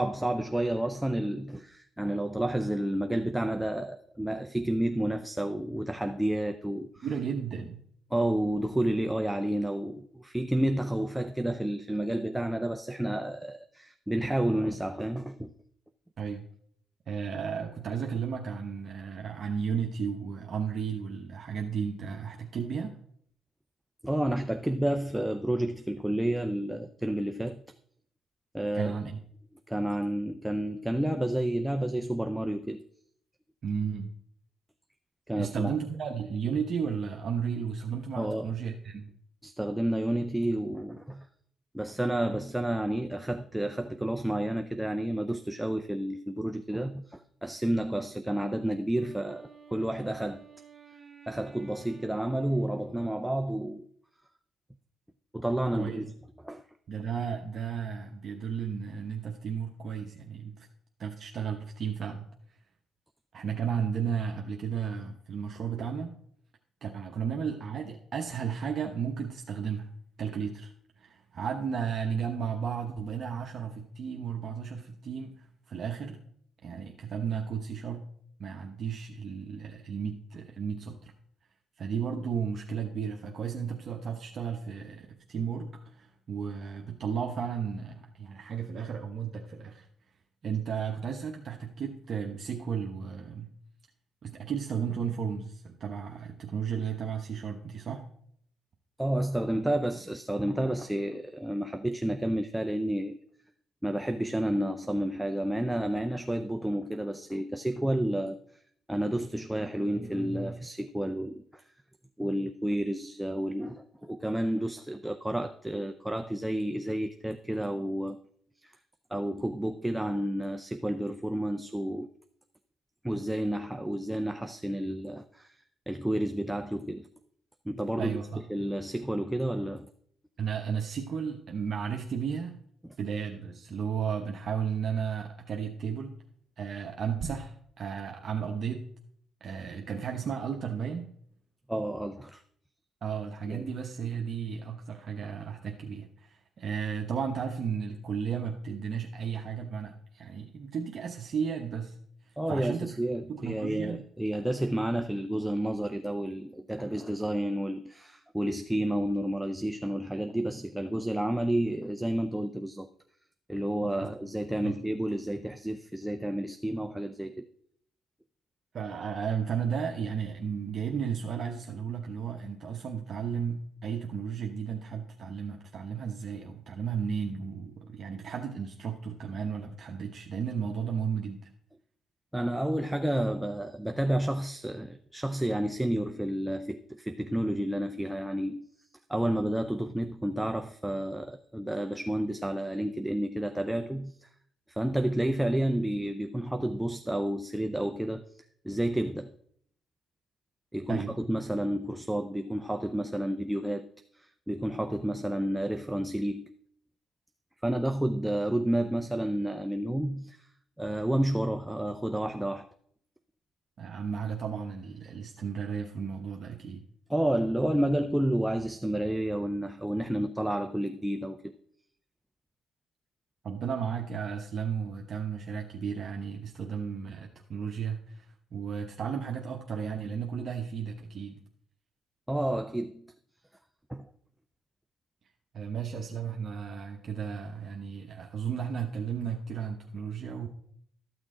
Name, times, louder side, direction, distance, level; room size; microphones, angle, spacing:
voice 1, 0.0-7.1 8.1-15.5 24.0-27.6 28.5-29.0 29.7-32.8 35.3-35.7 38.2-38.5 39.4-41.3 41.7-50.4 51.3-53.9 55.3-56.1 56.4-56.6 99.0-103.2 103.8-108.4 108.9-111.6 112.2-118.2 118.6-118.7 119.1-122.1 123.0-125.6 125.9-127.1 127.7-129.9 132.8-132.9 141.7-142.4 143.4-143.7 152.4-162.9 163.5-167.5 182.3-188.7 189.1-194.3 194.7-198.2 198.6-199.3 200.7-206.5 207.6-210.5 210.8-212.7 217.1-221.5 232.3-233.0 233.9-234.0, right 1 dB, 5° right, 0.5 m, -30 dB
voice 2, 7.0-7.8 16.2-16.5 17.1-22.9 28.7-29.2 33.6-34.1 35.4-39.1 55.7-56.1 56.9-60.7 61.0-62.3 63.3-66.2 66.8-69.9 70.2-70.7 71.0-76.2 76.6-78.1 78.4-81.1 81.8-89.9 90.4-93.5 94.2-98.1 128.0-128.4 130.4-132.6 133.0-136.2 136.6-138.8 139.4-141.1 143.0-152.0 152.5-153.0 153.2-154.0 163.8-164.1 164.6-164.8 168.7-181.5 200.9-201.1 213.8-216.8 223.4-228.3 228.5-231.4 235.5-240.5, right 7 dB, 55° right, 0.9 m, -34 dB
Wind instrument woodwind instrument, 48.9-53.6, right 7 dB, 35° right, 1.1 m, -54 dB
13.0 x 6.2 x 3.7 m
cardioid pair, 90°, 0 cm